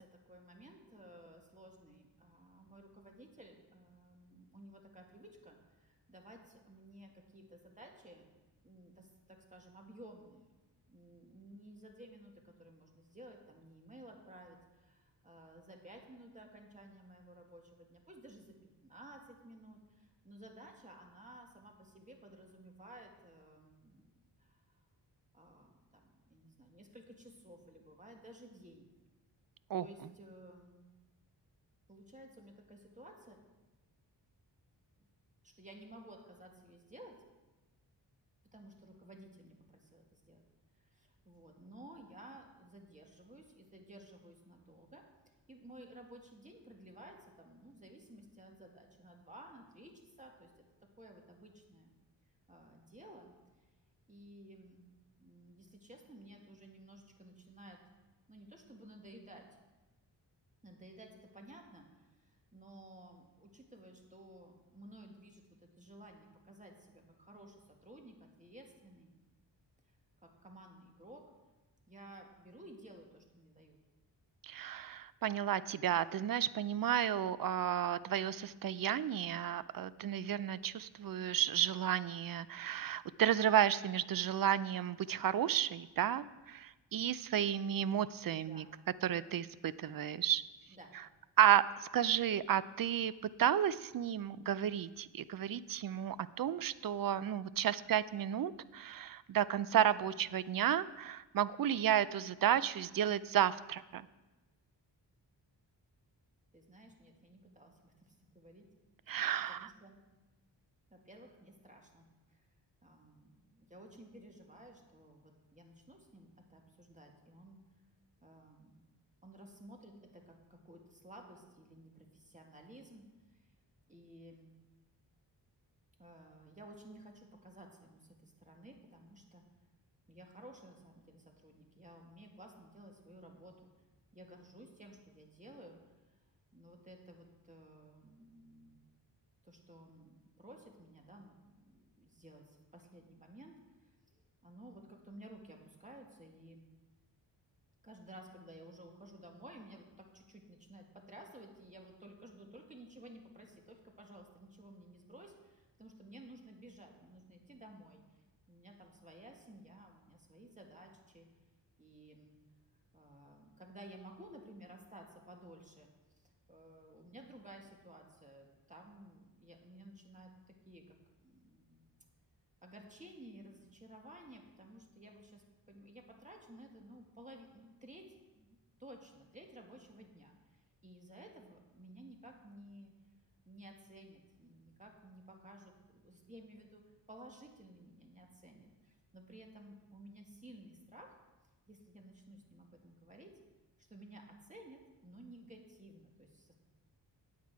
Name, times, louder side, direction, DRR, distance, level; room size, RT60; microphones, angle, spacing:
voice 1, 0.0-8.3 8.6-10.5 10.9-18.5 18.8-24.6 25.3-28.9 29.8-30.9 31.9-33.4 35.4-37.2 38.5-40.4 40.9-45.0 45.5-50.5 51.0-51.9 52.5-53.3 54.1-54.9 55.2-57.8 58.3-59.5 60.6-61.9 62.2-69.1 70.2-71.2 71.9-73.8 88.4-88.7 90.7-90.9 100.0-100.2 106.5-108.7 109.5-110.0 110.9-112.4 112.8-117.6 118.2-118.9 119.2-123.1 123.3-123.4 123.9-124.6 126.0-129.4 130.1-133.7 134.1-135.8 136.5-138.8 139.4-143.6 143.8-146.6 147.8-158.0 158.5-161.3 161.8-162.4 162.9-165.9 166.2-171.9 172.6-178.0 178.3-182.9 183.5-191.2 191.7-193.3 193.8-196.5, right 1 dB, 15° right, 2 dB, 1.7 m, -55 dB
voice 2, 74.4-88.7 89.0-90.4 91.4-93.1 93.4-104.1 109.1-109.7, right 10 dB, 50° right, 17 dB, 0.4 m, -32 dB
9.3 x 8.4 x 4.7 m, 1.1 s
cardioid pair, 65°, 44 cm